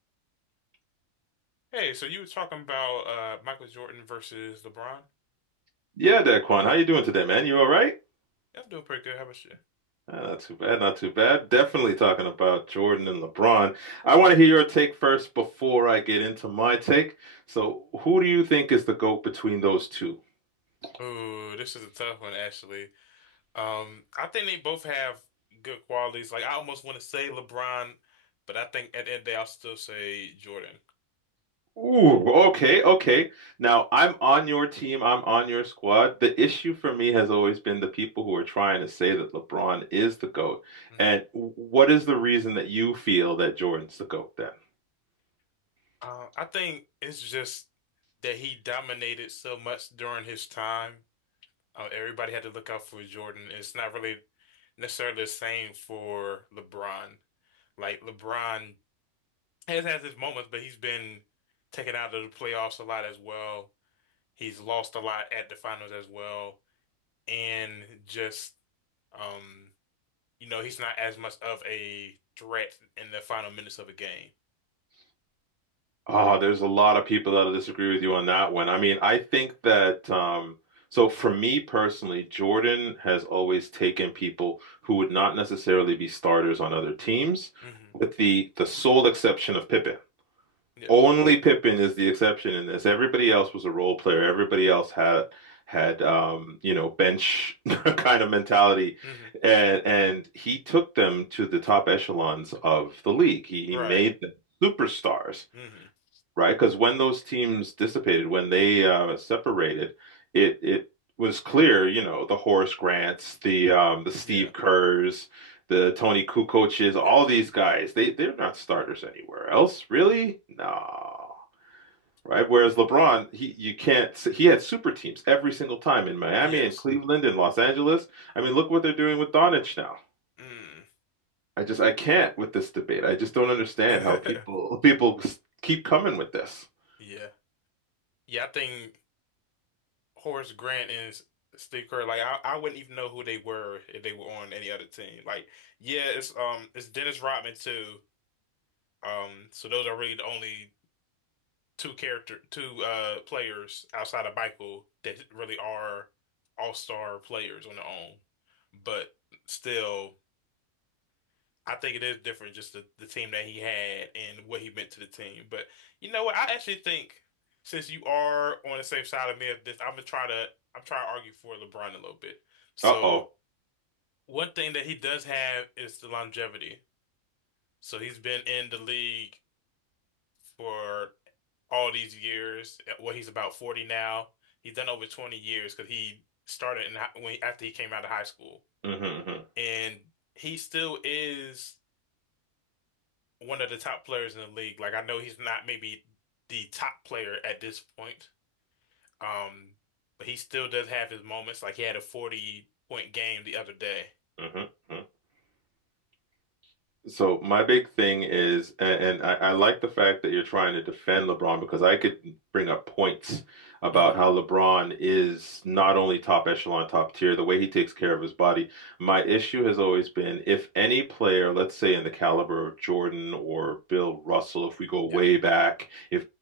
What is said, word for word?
Hey, so you were talking about uh, Michael Jordan versus LeBron? Yeah, Daquan, how you doing today, man? You all right? Yeah, I'm doing pretty good. How about you? Uh, not too bad, not too bad. Definitely talking about Jordan and LeBron. I want to hear your take first before I get into my take. So, who do you think is the GOAT between those two? Ooh, this is a tough one, actually. Um, I think they both have good qualities. Like I almost want to say LeBron, but I think at the end of the day, I'll still say Jordan. Ooh, okay, okay. Now, I'm on your team. I'm on your squad. The issue for me has always been the people who are trying to say that LeBron is the GOAT. Mhm. And what is the reason that you feel that Jordan's the GOAT then? Uh, I think it's just that he dominated so much during his time. Uh, everybody had to look out for Jordan. It's not really necessarily the same for LeBron. Like LeBron has had his moments, but he's been taken out of the playoffs a lot as well. He's lost a lot at the finals as well, and just um, you know, he's not as much of a threat in the final minutes of a game. Oh, there's a lot of people that'll disagree with you on that one. I mean, I think that um, so for me personally, Jordan has always taken people who would not necessarily be starters on other teams, Hmm. with the the sole exception of Pippen. Yeah. Only Pippen is the exception in this. Everybody else was a role player. Everybody else had had um, you know, bench kind of mentality, Hmm. and and he took them to the top echelons of the league. He, he Right. made them superstars, Hmm. right? Because when those teams dissipated, when they uh, separated, it it was clear, you know, the Horace Grants, the um, the Yeah. Steve Kerrs, the Tony Kukoces, all these guys, they they're not starters anywhere else, really. No, right? Whereas LeBron, he you can't. He had super teams every single time in Miami and Yes. Cleveland and Los Angeles. I mean, look what they're doing with Doncic now. Mm. I just I can't with this debate. I just don't understand how people people keep coming with this. Yeah. Yeah, I think Horace Grant and Steve Kerr, like I, I wouldn't even know who they were if they were on any other team. Like, yeah, it's um it's Dennis Rodman too. Um, so those are really the only two character two uh players outside of Michael that really are all star players on their own. But still, I think it is different just the, the team that he had and what he meant to the team. But you know what? I actually think since you are on the same side of me of this, I'm gonna try to I'm trying to argue for LeBron a little bit. So Uh-oh. one thing that he does have is the longevity. So he's been in the league for all these years. Well, he's about forty now. He's done over twenty years because he started in when after he came out of high school, Hmm. and he still is one of the top players in the league. Like I know he's not maybe the top player at this point, um, but he still does have his moments. Like he had a forty point game the other day. Hmm. Hmm. So my big thing is, and, and I, I like the fact that you're trying to defend LeBron because I could bring up points about Hmm. how LeBron is not only top echelon, top tier, the way he takes care of his body. My issue has always been if any player, let's say in the caliber of Jordan or Bill Russell, if we go Yeah. way back, if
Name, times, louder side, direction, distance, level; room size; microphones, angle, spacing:
voice 1, 1.7-5.0 8.5-9.6 21.0-23.3 23.5-25.2 25.5-27.9 28.5-30.8 40.9-41.1 46.0-47.6 48.2-51.0 51.7-54.2 54.8-57.2 57.8-58.7 59.7-61.2 61.7-63.6 64.4-66.5 67.3-68.5 69.1-69.7 70.4-74.3 87.6-87.9 90.8-90.9 99.0-99.3 103.7-104.0 105.5-105.9 114.3-114.5 117.0-117.1 126.4-126.8 130.4-130.9 133.9-134.4 137.0-137.3 138.3-138.9 140.2-141.2 141.6-148.0 149.0-150.7 151.8-156.0 156.6-158.2 158.7-159.1 159.5-160.1 161.7-167.2 167.6-170.5 170.7-172.3 172.8-173.2 174.3-176.8 177.8-179.3 180.6-181.1 181.7-184.2 184.6-186.2 186.5-188.6 189.6-190.0 190.4-191.7 193.4-196.0 196.5-198.1 199.2-199.7 200.2-202.6 202.9-204.1 213.9-214.1 225.0-225.2, left 9 dB, 85° left, 1.2 m, -34 dB
voice 2, 6.0-7.9 10.1-20.2 31.8-44.5 76.1-80.5 80.9-87.7 88.2-90.0 90.9-104.1 104.6-105.4 106.4-109.9 110.3-110.8 111.2-121.4 122.2-130.0 131.6-134.2 134.5-135.3 135.6-136.6 172.8-173.2 188.8-189.4 204.4-205.0 207.1-212.1 212.5-226.2, right 4 dB, 55° right, 0.6 m, -23 dB
3.6 x 2.4 x 3.2 m
omnidirectional pair, 1.6 m